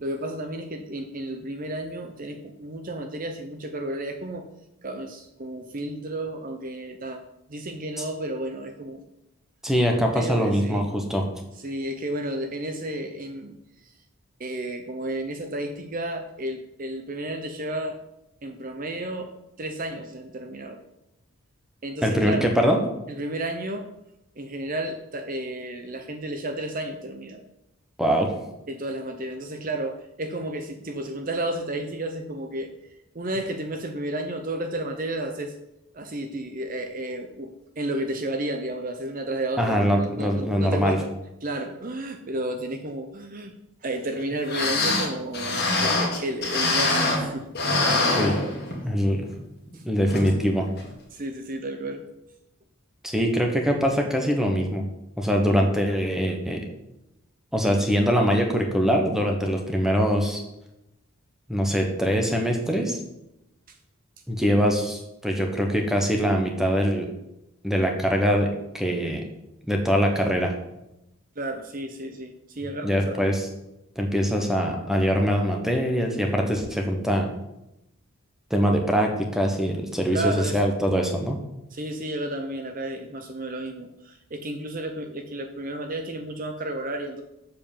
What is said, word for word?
Lo que pasa también es que en, en el primer año tenés muchas materias y mucha carga horaria. Es como, es como un filtro, aunque ta, dicen que no, pero bueno, es como Sí, acá pasa lo mismo, ese. justo. Sí, es que bueno, en ese, en, eh, como en esa estadística, el, el primer año te lleva en promedio tres años en terminar. ¿El Entonces, primer qué, claro, perdón? el primer año, en general, ta- eh, la gente le lleva tres años terminar Wow. de todas las materias. Entonces, claro, es como que si, tipo, si juntás las dos estadísticas, es como que una vez que terminas el primer año, todo el resto de las materias las haces así, ti- eh, eh, u- en lo que te llevarían, digamos, lo haces una tras de la otra, Ajá, lo, no, no, lo, no, lo no te cuesta. normal. Claro, pero tenés como eh, terminar el primer año como el, el máximo. Sí, el, el definitivo. Sí, sí, sí, tal cual. Sí, creo que acá pasa casi lo mismo. O sea, durante, eh, eh, o sea, siguiendo la malla curricular, durante los primeros, no sé, tres semestres, llevas, pues yo creo que casi la mitad del, de la carga de, que, de toda la carrera. Claro, sí, sí, sí. Sí, acá Ya pasa. después te empiezas a, a llevar más materias y aparte se junta tema de prácticas y el servicio Claro, social, eso. todo eso, ¿no? Sí, sí, acá también, acá es más o menos lo mismo. Es que incluso las, pri- es que las primeras materias tienen mucho más carga horaria.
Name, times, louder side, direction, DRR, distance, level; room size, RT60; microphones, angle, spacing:
voice 1, 0.0-4.5 4.8-7.2 7.5-9.0 10.1-10.9 11.6-13.9 14.4-18.0 18.4-19.3 19.6-20.8 21.8-22.5 23.1-23.9 24.4-27.4 28.7-35.6 35.9-41.1 41.4-43.6 43.8-48.2 49.7-49.8 51.1-52.1 63.7-63.8 71.4-73.3 80.1-80.7 81.7-87.2, right 1 dB, 40° right, 5 dB, 0.7 m, -32 dB
voice 2, 9.6-11.2 22.0-22.8 28.0-28.4 39.6-41.0 48.2-48.4 48.8-49.3 49.8-50.7 53.0-54.8 55.2-56.6 57.5-60.4 61.5-63.0 64.3-67.1 67.6-69.2 69.7-70.5 72.8-73.5 74.0-77.3 78.5-81.4, equal, ahead, 2 dB, 1.0 m, -23 dB
sound 1, 44.2-44.3 44.5-47.3 47.5-48.9 49.3-49.4 50.1-50.3 50.8-50.9, left 2 dB, 45° left, 1.9 m, -24 dB
7.2 x 5.2 x 7.1 m, 0.89 s
head